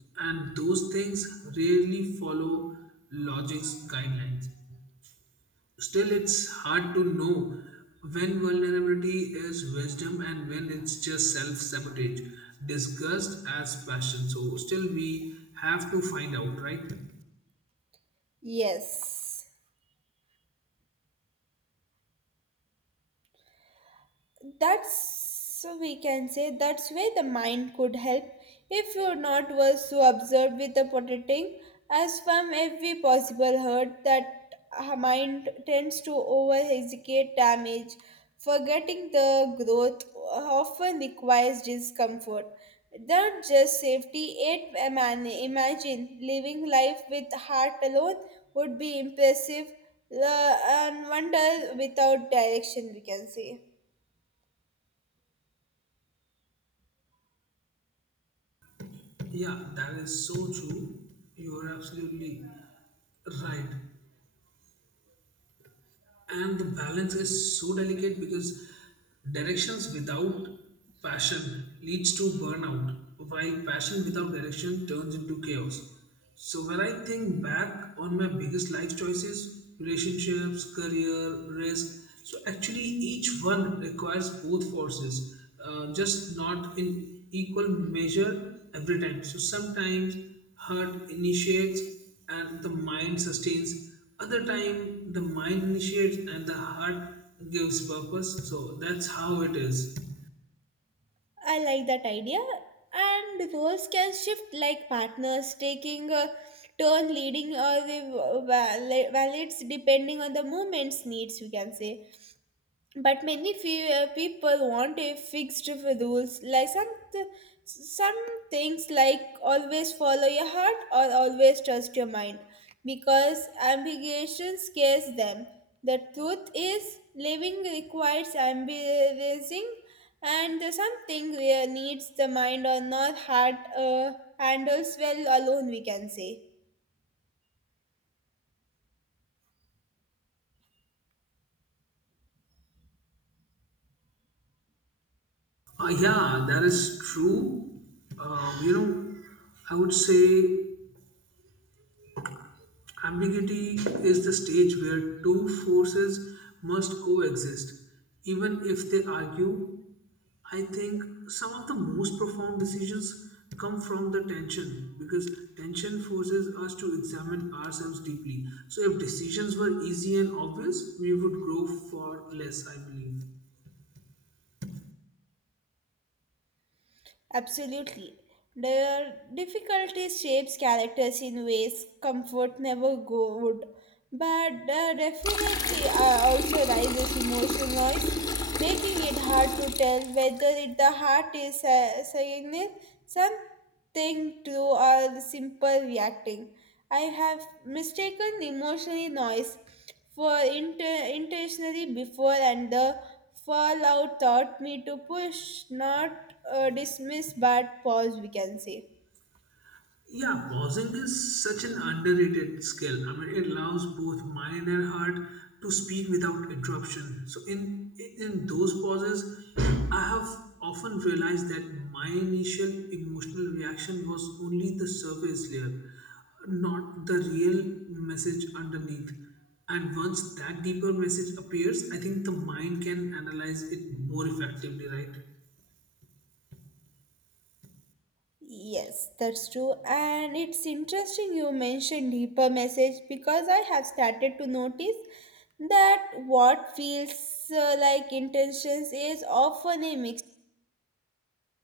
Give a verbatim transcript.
and those things rarely follow logic's guidelines. Still, it's hard to know when vulnerability is wisdom and when it's just self sabotage disguised as passion. So, still, we have to find out, right? Yes. That's so we can say that's where the mind could help if you're not was so observed with the protecting as from every possible hurt that our mind tends to over execute damage. Forgetting the growth often requires discomfort. Not just safety, it man- imagine living life with heart alone would be impressive uh, and wonder without direction, we can say. Yeah, that is so true. You are absolutely right. And the balance is so delicate because directions without passion leads to burnout, while passion without direction turns into chaos. So when I think back on my biggest life choices, relationships, career, risk, so actually each one requires both forces, uh, just not in equal measure every time. So sometimes heart initiates and the mind sustains. Other time the mind initiates and the heart gives purpose. So that's how it is. I like that idea. And roles can shift like partners taking a turn leading or the val- validates depending on the moment's needs, we can say. But many fe- uh, people want a fixed rules like some some things like always follow your heart or always trust your mind because ambiguity scares them. The truth is living requires ambiguity and something where needs the mind or not heart uh, handles well alone, we can say. Uh, yeah, that is true. Uh, you know, I would say ambiguity is the stage where two forces must coexist, even if they argue. I think some of the most profound decisions come from the tension because tension forces us to examine ourselves deeply. So, if decisions were easy and obvious, we would grow far less, I believe. Absolutely. The difficulty shapes characters in ways comfort never go would. But the definitely uh, also rises emotional noise, making it hard to tell whether it, the heart is uh, saying it, something true or simple reacting. I have mistaken emotional noise for inter- intentionally before, and the fallout taught me to push, not uh, dismiss, but pause, we can say. Yeah, pausing is such an underrated skill. I mean, it allows both mind and heart to speak without interruption. So, in in those pauses, I have often realized that my initial emotional reaction was only the surface layer, not the real message underneath. And once that deeper message appears, I think the mind can analyze it more effectively, right? Yes, that's true. And it's interesting you mentioned deeper message because I have started to notice that what feels uh, like intentions is often a mix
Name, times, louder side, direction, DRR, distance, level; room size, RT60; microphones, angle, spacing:
voice 1, 0.2-2.6 3.1-4.5 5.8-7.5 8.0-15.3 15.6-17.0 58.8-58.9 59.2-60.9 61.4-62.6 63.3-63.8 66.3-68.9 69.2-70.4 71.0-75.8 76.4-79.5 79.8-81.9 82.2-85.2 85.6-87.0 87.3-88.4 88.7-90.2 90.6-91.9 92.3-93.8 94.2-97.0 97.4-99.9 145.8-147.5 148.1-149.3 149.6-150.6 152.0-152.3 153.0-157.7 158.2-159.6 160.4-163.1 163.5-165.3 165.6-173.2 210.1-219.3 219.6-220.3 220.6-225.7 226.0-229.1 229.7-235.2, right 2 dB, 80° right, 11 dB, 4.3 m, -30 dB
voice 2, 18.4-18.8 24.4-25.2 25.6-28.3 28.7-31.5 31.9-34.3 34.7-38.2 38.5-42.4 42.9-48.2 48.5-49.7 50.1-53.6 101.4-102.6 102.9-106.3 106.8-112.0 112.9-117.3 117.8-122.4 122.8-125.5 125.8-129.8 130.2-136.4 177.3-178.1 178.6-181.7 182.0-183.6 184.1-188.1 188.6-192.7 193.2-193.4 193.9-196.5 196.9-199.5 200.2-203.0 203.5-206.1 206.4-208.8 238.4-238.9 239.2-245.3 245.6-247.2 247.5-250.2, right 2 dB, 30° right, 11 dB, 0.9 m, -27 dB
sound 1, 185.2-190.4, left 2 dB, 20° left, 3.1 m, -30 dB
23.5 x 23.5 x 6.8 m, 0.76 s
head